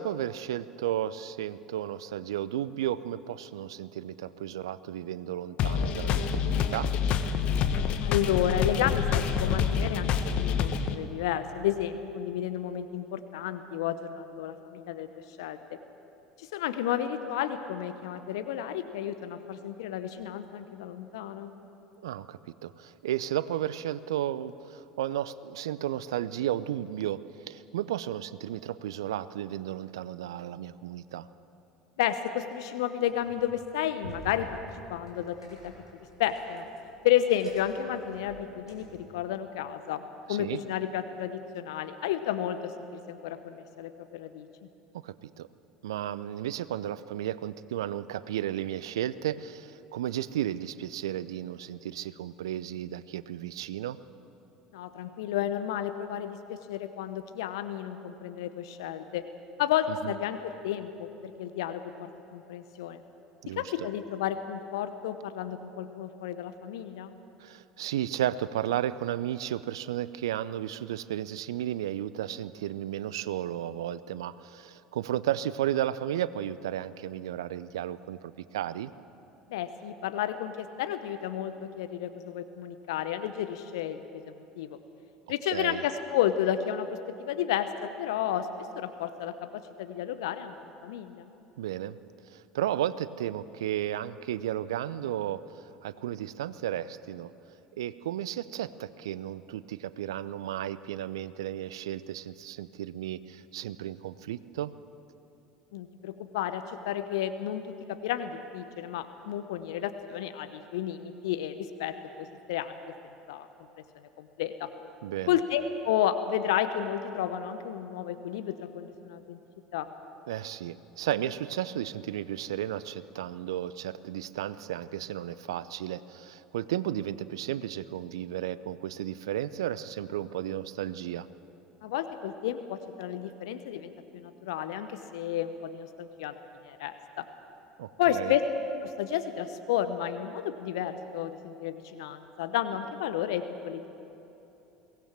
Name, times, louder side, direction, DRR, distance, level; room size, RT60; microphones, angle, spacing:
voice 1, 0.0-6.9 22.0-31.3 40.3-40.6 44.9-45.5 45.8-54.0 59.9-60.1 63.4-63.9 67.4-78.9 85.5-85.8 91.6-92.0 92.3-97.3 97.8-104.7 115.0-115.4 120.3-131.3 137.8-138.3, right 12 dB, 70° right, 17 dB, 0.6 m, -33 dB
sound 1, 5.6-11.0, left 7 dB, 50° left, 1.3 m, -27 dB
voice 2, 8.0-15.1 15.4-15.6 16.4-21.5 32.0-34.6 34.9-35.4 35.6-35.7 36.2-36.7 37.0-40.0 40.3-44.5 54.7-59.2 59.6-63.0 63.6-67.1 79.5-84.0 84.6-84.8 85.3-86.9 87.2-88.5 88.7-90.5 90.8-91.2 105.7-107.6 107.9-112.7 113.3-113.5 114.2-114.7 115.3-119.4 119.7-119.9 131.8-136.3 136.6-137.3 138.0-138.4 138.8-143.9, left 11 dB, 70° left, 10 dB, 0.9 m, -31 dB
sound 2, 33.0-33.6 34.0-39.1, right 1 dB, 90° left, 4.0 m, -48 dB
23.0 x 18.5 x 7.3 m, 2.9 s
figure-of-eight pair, 70°, 3 cm